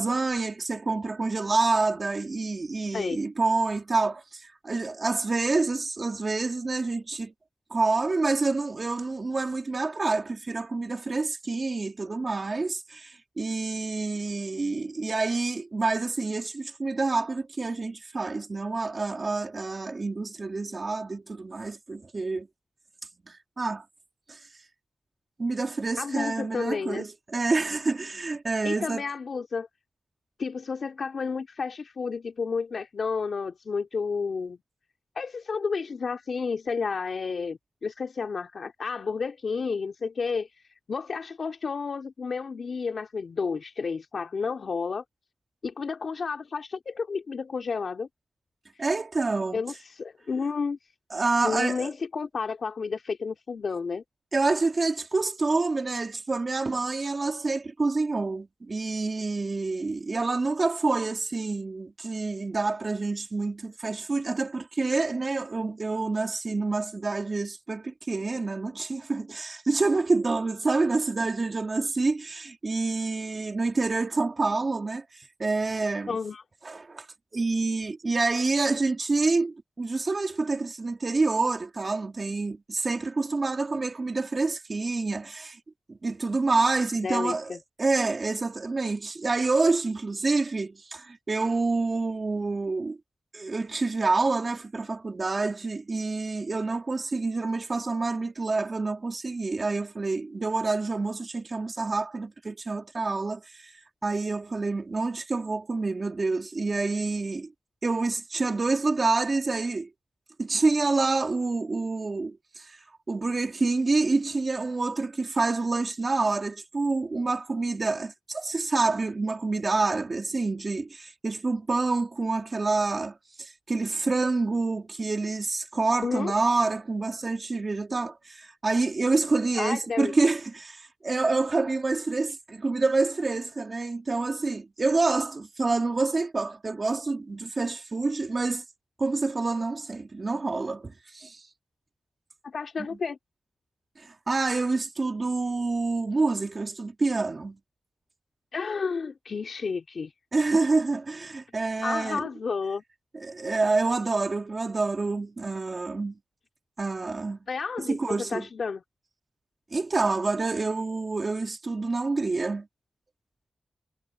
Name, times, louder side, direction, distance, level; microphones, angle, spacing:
voice 1, 0.0-7.3 7.7-22.5 23.3-23.8 24.3-24.4 25.4-29.0 48.8-49.6 51.1-51.9 54.3-76.2 76.6-77.1 77.3-85.6 85.9-93.0 93.3-103.7 104.0-107.5 107.8-109.9 110.4-138.6 139.0-141.4 144.0-147.6 150.3-152.2 153.1-156.1 156.8-157.4 157.9-158.5 159.7-162.7, right 3 dB, 45° right, 3.3 m, -27 dB
voice 2, 26.0-27.1 28.6-29.7 30.4-34.6 35.1-45.0 45.6-48.1 48.7-48.9 49.5-50.8 51.4-54.0 76.1-76.4 87.0-87.6 126.0-126.3 129.5-130.1 142.4-143.2 148.5-150.1 151.8-152.8 157.5-158.8, left 5 dB, 70° left, 3.4 m, -31 dB
wide cardioid pair, 85°, 0 cm